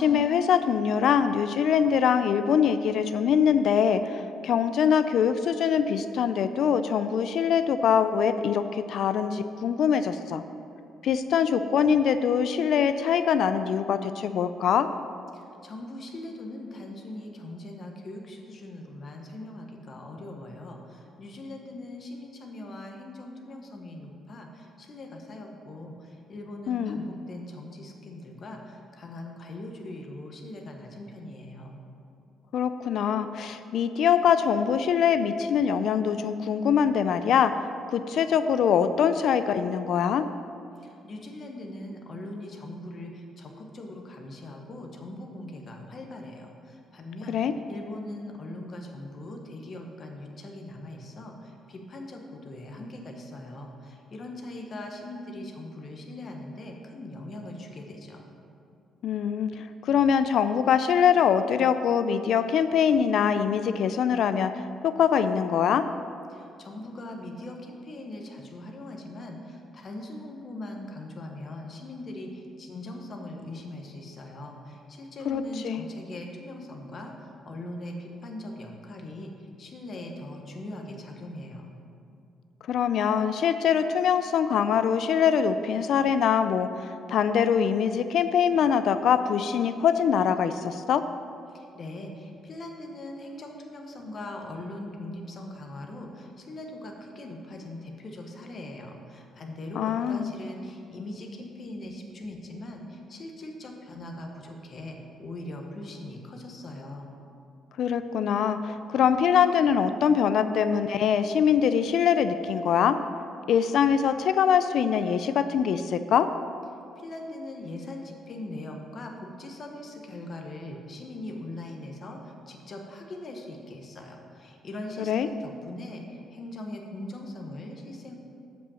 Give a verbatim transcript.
아침에 회사 동료랑 뉴질랜드랑 일본 얘기를 좀 했는데 경제나 교육 수준은 비슷한데도 정부 신뢰도가 왜 이렇게 다른지 궁금해졌어. 비슷한 조건인데도 신뢰의 차이가 나는 이유가 대체 뭘까? 정부 신뢰도는 단순히 경제나 교육 수준으로만 설명하기가 어려워요. 뉴질랜드는 시민 참여와 행정 투명성이 높아 신뢰가 쌓였고, 일본은 음, 반복된 정치 스캔들과 강한 관료주의로 신뢰가 낮은 편이에요. 그렇구나. 미디어가 정부 신뢰에 미치는 영향도 좀 궁금한데 말이야. 구체적으로 어떤 차이가 있는 거야? 뉴질랜드는 언론이 정부를 적극적으로 감시하고 정보 공개가 활발해요. 반면 그래? 일본은 언론과 정부, 대기업 간 유착이 남아 있어 비판적 보도에 한계가 있어요. 이런 차이가 시민들이 정부를 신뢰하는데 큰 영향을 주게 되죠. 음, 그러면 정부가 신뢰를 얻으려고 미디어 캠페인이나 이미지 개선을 하면 효과가 있는 거야? 정부가 미디어 캠페인을 자주 활용하지만 단순 홍보만 강조하면 시민들이 진정성을 의심할 수 있어요. 실제로는 그렇지. 정책의 투명성과 언론의 비판적 역할이 신뢰에 더 중요하게 작용해요. 그러면 실제로 투명성 강화로 신뢰를 높인 사례나 뭐 반대로 이미지 캠페인만 하다가 불신이 커진 나라가 있었어? 네, 핀란드는 행정 투명성과 언론 독립성 강화로 신뢰도가 크게 높아진 대표적 사례예요. 반대로 아, 브라질은 이미지 캠페인에 집중했지만 실질적 변화가 부족해 오히려 불신이 커졌어요. 그랬구나. 그럼 핀란드는 어떤 변화 때문에 시민들이 신뢰를 느낀 거야? 일상에서 체감할 수 있는 예시 같은 게 있을까? 핀란드는 예산 집행 내역과 복지 서비스 결과를 시민이 온라인에서 직접 확인할 수 있게 했어요. 이런 그래? 시스템 덕분에 행정의 공정성을 실생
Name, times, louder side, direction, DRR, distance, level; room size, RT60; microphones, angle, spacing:
voice 1, 0.0-10.4 11.0-14.9 26.7-27.0 32.5-37.5 37.9-40.2 47.3-47.5 59.0-64.5 64.8-65.9 75.3-75.9 82.7-91.1 99.8-100.3 107.8-113.0 113.5-116.3 125.0-125.3, left 7 dB, 60° left, 10 dB, 0.3 m, -23 dB
voice 2, 15.3-31.8 40.8-47.4 47.7-58.3 66.3-81.7 91.5-107.1 117.0-128.1, left 1 dB, 35° left, 2 dB, 1.0 m, -40 dB
7.8 x 5.5 x 7.0 m, 2.5 s
cardioid pair, 160°, 0 cm